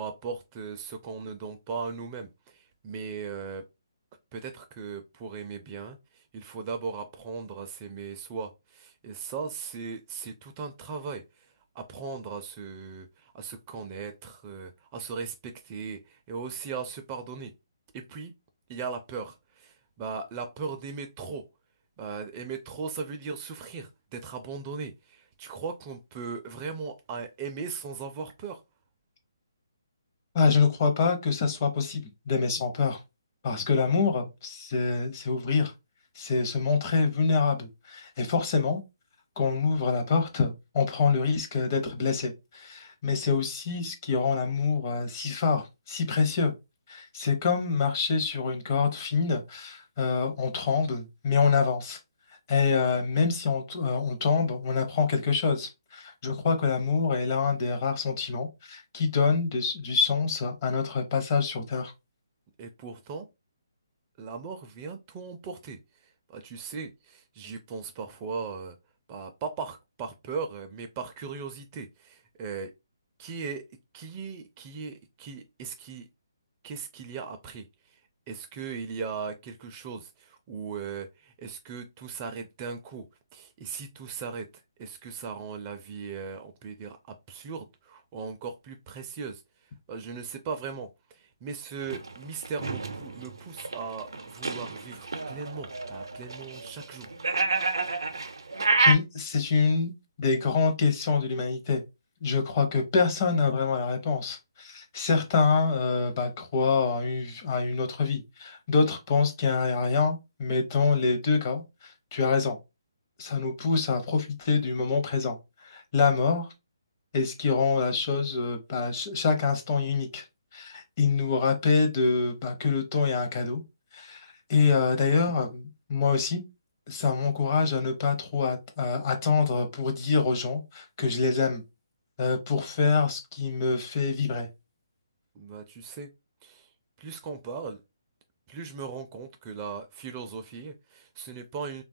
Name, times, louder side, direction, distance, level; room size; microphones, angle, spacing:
voice 1, 0.0-3.6 4.3-11.5 11.7-17.5 17.9-18.3 18.7-21.4 22.0-28.6 62.6-63.3 64.2-68.8 69.1-72.7 73.2-73.6 73.9-76.1 76.6-78.0 78.3-83.1 83.3-84.5 84.8-89.4 89.9-97.1 135.3-136.1 136.4-136.7 137.0-137.8 138.5-141.8, right 5 dB, 25° right, 0.4 m, -38 dB
voice 2, 30.3-33.0 33.4-35.7 36.2-38.8 39.4-46.5 46.9-52.0 52.5-61.9 98.8-99.9 100.2-101.8 102.2-112.6 113.2-115.4 115.6-116.5 117.1-120.2 120.5-123.6 123.9-126.4 126.9-131.6 132.2-134.5, left 5 dB, 40° left, 0.6 m, -26 dB
sound 1, 91.8-98.9, right 3 dB, 85° right, 0.5 m, -29 dB
3.1 x 2.3 x 2.5 m
hypercardioid pair, 155°, 2 cm